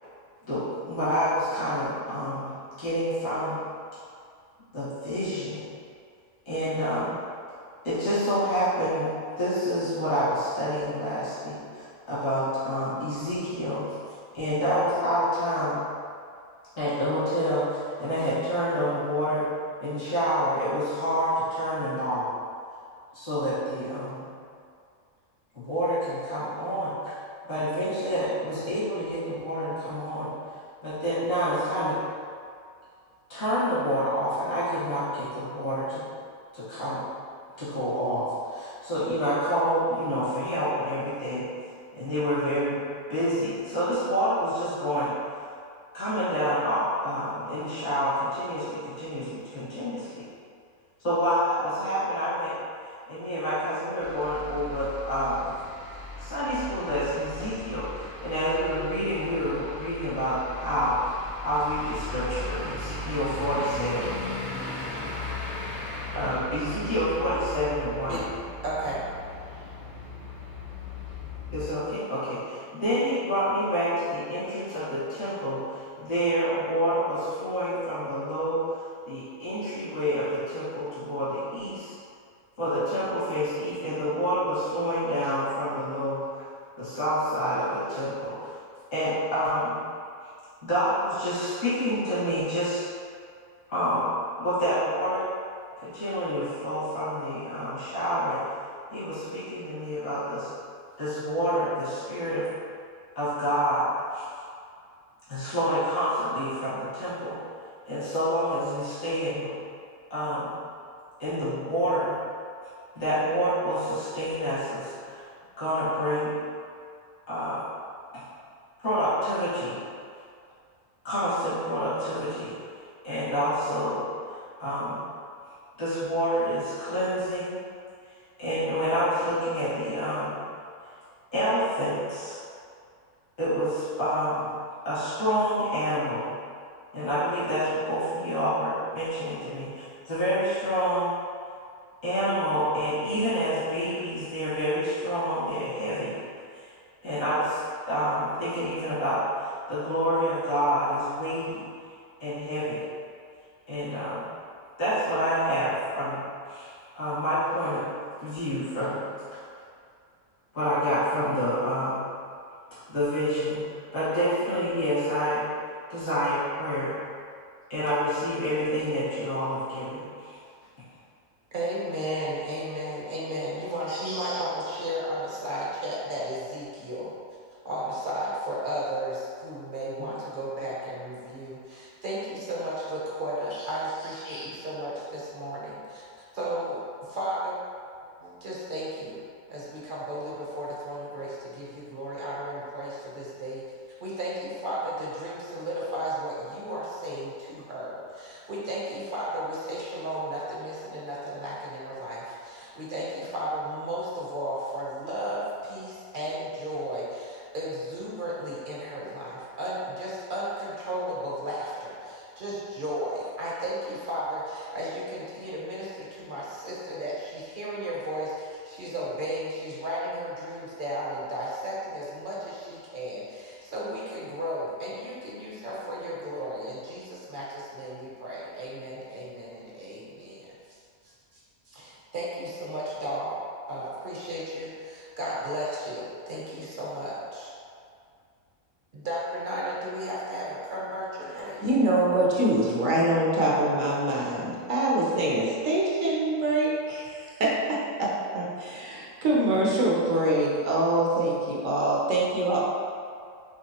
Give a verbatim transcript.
the what I was kind of um, getting from the vision. And um, it just so happened, this is what I was studying last week about um, Ezekiel. And I was out of town at the hotel, and I had turned on the water in the shower. It was hard to turn the knob so that the um, water could come on. But eventually I was able to get the water to come on. But then now it's time to turn the water off, and I could not get the water to, to come, to go off. So, you know, I called, you know, for help and everything, and they were very busy. So this water was just going, coming down um, in the shower continuously, continuously, continuously. So while that was happening, I went, and me and my cousin were going over uh, Sunday school lesson, Ezekiel. And as we were reading, we were reading about how I'll read the scripture, Ezekiel forty-seven. Um, Ezekiel forty-seven and one. Okay. Is it okay? Okay. Then he brought me back to the entrance of the temple. There, water was flowing from below the entryway of the temple toward the east, for the temple faced east, and the water was flowing down from below the south side of the temple. And um, God was just speaking to me, just um, with that water continuing to flow from the um, shower. He was speaking to me about this, this water, the Spirit of, of God, is flowing constantly from the temple. And so long as we stay in, um, in the water, that water will sustain us. It's going to bring uh, productivity, constant productivity, and also um, this water is cleansing. And when I was looking at the um, elephants, it was um, a strong animal, and I believe that's what both of you all were mentioning to me. It's a very strong animal, and even as babies, they're very strong, they're heavy. And I was um, thinking even about the glory of God is weighty and heavy. And um, that's what I have from uh, my point of view, from what I got from the uh, the vision. But definitely, yes, I desire prayer, and I receive everything that you all have given. Amen, amen, amen. You want you might want to share on the side chat that Ezekiel on the side for others who may want to go back and review. Thank you so much, LaQuetta. I appreciate you so much this morning. So, Father, just thank you as we come boldly before the throne of grace to give you glory, honor, and praise for this day. We thank you, Father, the dream solidifies what you are saying to her. We thank you, Father, we say shalom, nothing missing and nothing lacking in her life. We thank you, Father, most of all for love, peace, and joy exuberantly in her life. Un- just uncontrollable laughter, just joy. I thank you, Father, as you continue to minister to my sister, that she's hearing your voice, she's obeying, she's writing her dreams down and dissecting as much as she can so we can grow and you can use her for your glory. In Jesus' matchless name we pray. Amen, amen, and amen. Thank you so much, Dawn. I uh, appreciate you. God bless you. Thank you so much. Doctor Nina, do we have to have a commercial? You know what? You was right on top of my mind. I was saying station break. Commercial break. Oh, thank you all. Thank you all.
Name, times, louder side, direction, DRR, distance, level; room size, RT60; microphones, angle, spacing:
voice 1, 0.5-3.6 4.7-5.7 6.5-7.2 7.8-9.1 9.4-14.0 14.3-15.8 16.8-19.5 19.8-22.3 23.1-24.3 25.5-26.9 27.4-30.3 30.8-32.0 33.3-36.0 36.5-37.0 37.6-41.5 41.9-42.8 43.1-45.5 45.9-50.2 51.0-52.6 53.1-55.5 56.2-61.1 61.4-64.2 66.1-68.2 71.5-81.9 82.6-86.4 86.8-88.5 88.9-89.8 90.6-92.8 93.7-94.1 94.4-95.3 95.8-98.4 98.9-100.5 101.0-102.5 103.2-103.9 104.1-104.2 105.3-107.4 107.9-109.6 110.1-110.6 111.2-112.2 113.0-115.2 115.6-116.4 117.3-117.6 118.1-118.2 118.8-119.8 121.0-122.5 123.0-125.0 125.8-127.6 128.4-130.4 131.3-132.4 133.4-134.5 134.9-136.3 136.9-141.1 142.0-146.1 147.0-151.7 152.2-152.8 153.7-154.2 154.8-156.2 156.5-157.8 158.2-159.4 160.5-162.0 162.7-163.7 163.9-165.4 165.9-167.0 167.7-170.4 173.9-174.4 184.2-184.5, equal, 70° left, -13 dB, 2.2 m, -28 dB
Truck / Idling, 54.0-71.7, left 2 dB, 25° left, 0.5 m, -37 dB
voice 2, 68.6-69.0 171.5-177.1 177.6-186.0 186.3-187.6 188.2-189.2 189.5-193.6 194.0-230.6 231.0-231.1 231.7-233.3 233.7-237.5 238.9-241.6, equal, 45° right, -6 dB, 0.8 m, -34 dB
voice 3, 241.6-247.5 248.0-248.1 248.3-252.6, right 1 dB, 70° right, -4 dB, 1.2 m, -24 dB
5.1 x 3.3 x 2.8 m, 2.2 s
omnidirectional pair, 1.5 m